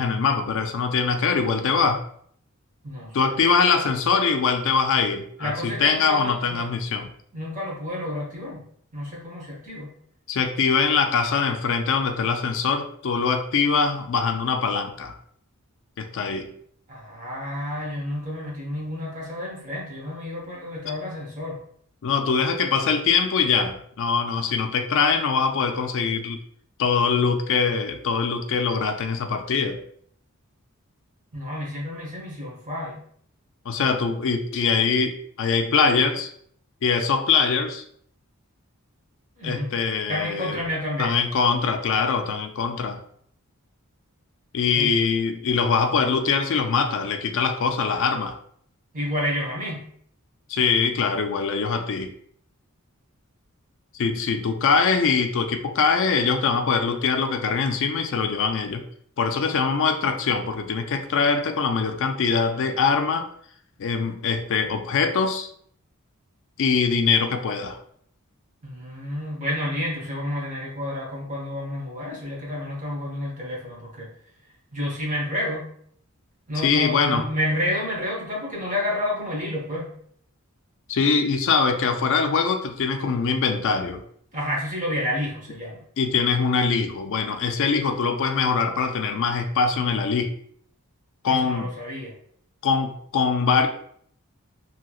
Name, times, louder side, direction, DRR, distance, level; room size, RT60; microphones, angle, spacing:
voice 1, 0.0-2.0 3.1-7.1 10.3-15.1 16.0-16.5 22.0-26.4 26.8-29.8 33.7-36.3 36.8-37.8 39.4-40.6 41.0-43.0 44.5-48.4 50.5-52.1 53.9-58.8 59.2-63.3 63.8-65.5 66.6-67.8 76.6-77.2 80.9-84.0 86.0-90.3 91.2-91.7 92.6-93.7, left 5 dB, 60° left, 6 dB, 0.4 m, -23 dB
voice 2, 2.8-3.3 5.4-6.9 7.3-8.7 8.9-10.0 16.9-21.6 31.3-33.1 39.4-39.7 40.1-41.2 44.7-45.0 48.9-49.9 68.6-74.1 74.7-75.7 76.5-79.9 84.3-85.8 91.2-92.1, left 1 dB, 35° right, -2 dB, 0.9 m, -30 dB
3.0 x 2.8 x 2.3 m, 0.64 s
head